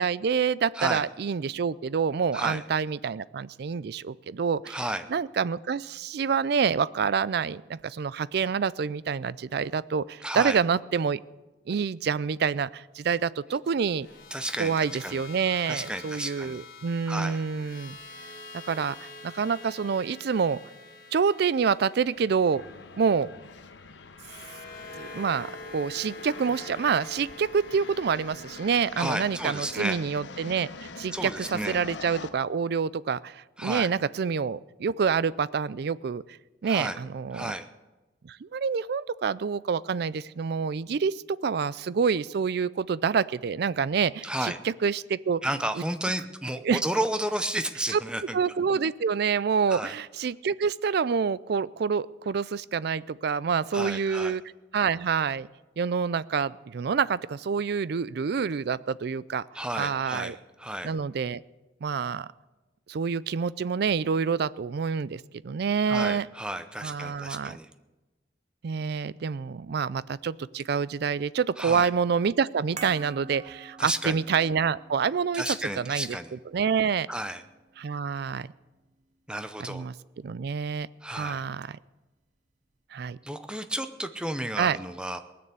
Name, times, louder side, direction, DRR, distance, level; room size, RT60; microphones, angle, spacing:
voice 1, 0.0-11.2 11.7-14.1 14.6-18.0 18.7-20.6 21.1-22.6 23.0-23.3 25.0-25.5 25.7-30.7 31.0-36.2 36.6-37.5 38.2-45.4 45.8-45.9 46.6-46.8 47.9-48.0 48.3-54.4 54.7-55.5 55.8-59.4 59.7-60.4 60.8-61.4 61.8-62.3 62.9-66.3 66.8-67.6 68.6-77.1 77.8-78.5 79.7-81.8 82.9-83.2 84.6-84.8, right 6 dB, 60° right, 19 dB, 0.4 m, -27 dB
voice 2, 4.7-5.0 10.2-10.6 14.3-14.7 15.0-15.2 15.7-16.6 17.1-17.4 29.0-30.0 31.1-31.8 33.6-33.9 36.6-37.0 37.3-37.6 44.2-44.6 45.4-48.4 49.7-49.9 53.7-54.4 59.5-60.9 65.9-67.7 71.6-71.9 73.8-74.2 75.3-76.3 77.1-77.4 79.3-79.9 81.0-81.4 83.2-85.2, right 1 dB, 5° right, 9 dB, 0.7 m, -32 dB
sound 1, 14.0-32.2, left 3 dB, 50° left, 1.6 m, -46 dB
sound 2, 22.2-32.3, left 4 dB, 70° left, 0.8 m, -44 dB
sound 3, 72.8-79.2 79.4-79.6, right 4 dB, 40° right, 0.8 m, -48 dB
19.0 x 6.8 x 8.3 m, 1.1 s
head